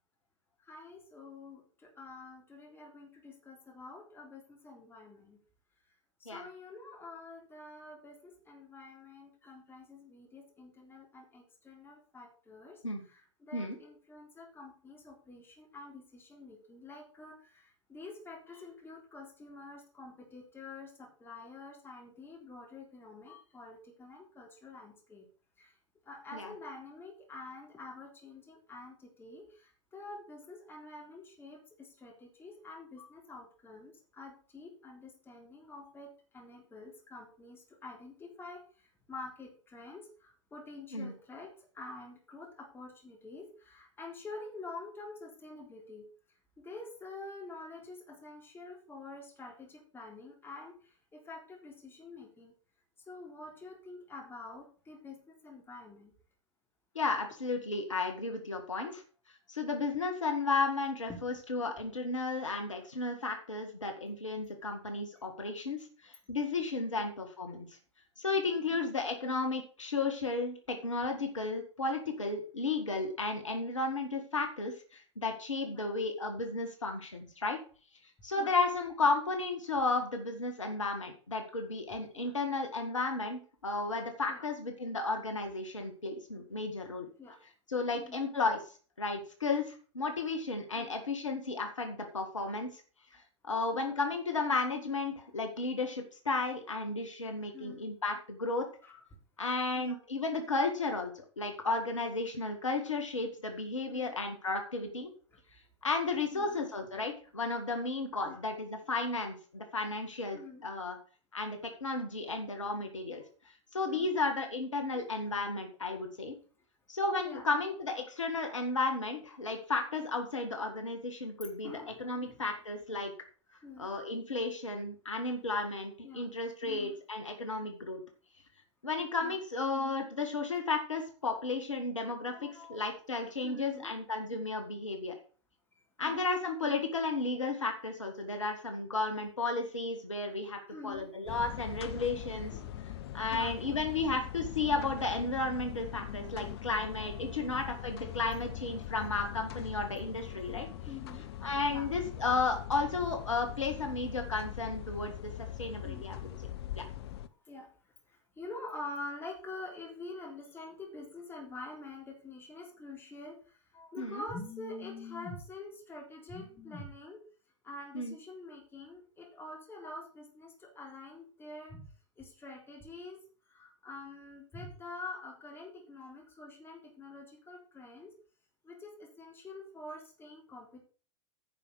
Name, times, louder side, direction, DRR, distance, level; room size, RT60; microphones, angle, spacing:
voice 1, 0.7-5.4 6.2-12.8 13.1-25.3 25.6-25.7 26.1-38.6 39.1-46.1 46.6-50.8 51.1-52.5 53.1-56.1 61.1-61.2 67.0-67.1 68.7-68.8 75.7-75.9 78.4-78.5 82.1-82.4 84.3-84.5 87.2-87.4 87.9-88.3 90.7-91.0 93.5-93.9 97.5-97.8 98.8-99.0 99.7-100.0 103.9-104.2 106.3-106.6 108.2-108.4 110.3-110.7 113.9-114.1 114.9-115.2 117.2-117.4 121.6-122.4 123.6-123.9 126.0-126.3 126.7-126.9 129.2-129.4 132.3-133.0 133.4-133.9 135.7-136.2 140.7-141.1 142.5-142.8 143.3-143.5 147.4-147.6 150.9-151.2 151.7-151.9 155.8-156.1 157.5-157.7 158.4-163.4 163.7-167.2 167.6-171.8 172.2-173.2 173.5-178.1 178.6-180.8, left 3 dB, 15° left, 0 dB, 3.6 m, -47 dB
voice 2, 56.9-59.0 59.5-65.8 66.0-67.7 68.2-77.6 78.2-87.1 87.7-88.6 89.0-92.7 93.1-98.7 99.4-101.1 101.4-105.1 105.8-111.0 111.3-113.2 113.7-116.4 116.9-123.1 123.8-128.0 128.8-135.1 136.0-142.5 143.1-150.7 151.4-156.2 156.7-156.8 164.0-164.2 167.9-168.2, left 3 dB, 80° left, 4 dB, 2.1 m, -33 dB
sound 1, 141.3-157.3, left 12 dB, 55° left, 0.7 m, -41 dB
9.9 x 5.7 x 6.6 m, 0.40 s
figure-of-eight pair, 95°, 16 cm